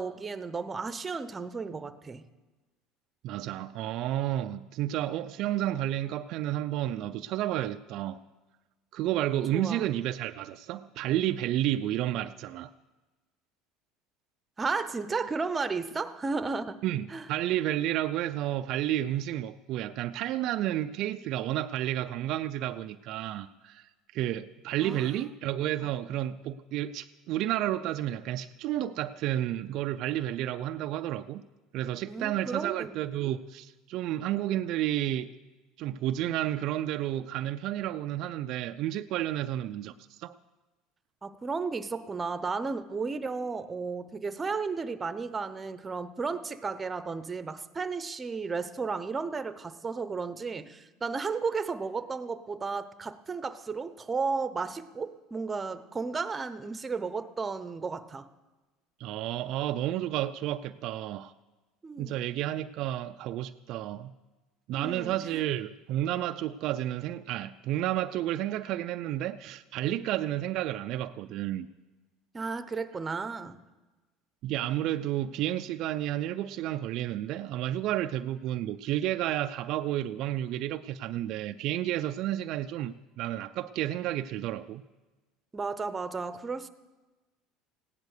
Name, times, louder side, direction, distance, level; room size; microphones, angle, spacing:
voice 1, 0.0-2.2 9.5-9.8 14.6-16.8 17.1-17.3 24.8-25.1 25.8-25.9 32.1-33.0 41.2-58.3 61.8-62.2 64.7-65.2 72.3-73.6 85.5-86.7, right 4 dB, 20° right, 0.9 m, -33 dB
voice 2, 3.2-8.2 8.9-12.7 16.8-23.9 24.1-31.4 31.7-35.3 35.8-40.4 59.0-61.3 62.0-64.1 64.7-71.7 74.4-84.8, right 13 dB, 60° right, 0.4 m, -31 dB
16.5 x 10.5 x 6.7 m
supercardioid pair, 105°, 0 cm